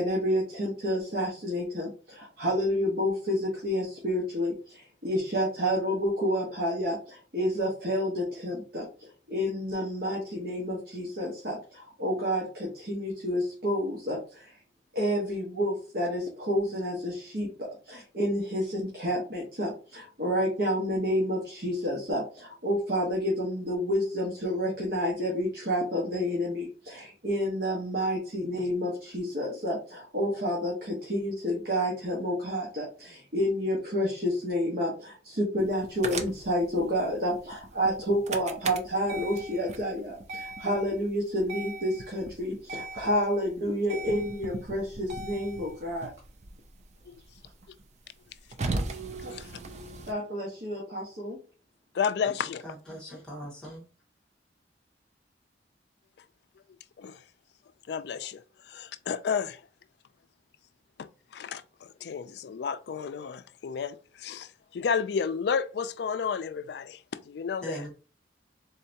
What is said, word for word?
and every attempt to assassinate him. Hallelujah, both physically and spiritually. Ishatarobukuapaya is a failed attempt. In the mighty name of Jesus, oh God, continue to expose every wolf that is posing as a sheep in his encampment right now in the name of Jesus. Oh Father, give them the wisdom to recognize every trap of the enemy in the mighty name of Jesus. Oh Father, continue to guide him, oh God, in your precious name. Supernatural insights, oh God. Hallelujah, to lead this country. Hallelujah, in your precious name, oh God. God bless you, Apostle. God bless you. God bless you, Apostle. God bless you. I'm telling you, there's a lot going on. Amen. You got to be alert what's going on, everybody. Do you know that? Yeah.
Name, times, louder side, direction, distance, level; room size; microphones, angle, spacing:
voice 1, 0.0-14.5 14.9-46.1 49.2-49.3 50.1-51.4, equal, 60° right, 1.2 m, -29 dB
sound 1, 35.6-50.1, right 2 dB, 40° right, 0.5 m, -38 dB
voice 2, 51.9-52.6 57.0-57.2 57.9-59.6 61.3-61.6 62.0-67.0 67.3-67.8, left 6 dB, 65° left, 0.3 m, -31 dB
voice 3, 52.6-53.8 67.6-67.9, equal, 5° left, 1.6 m, -40 dB
3.8 x 3.3 x 2.8 m
head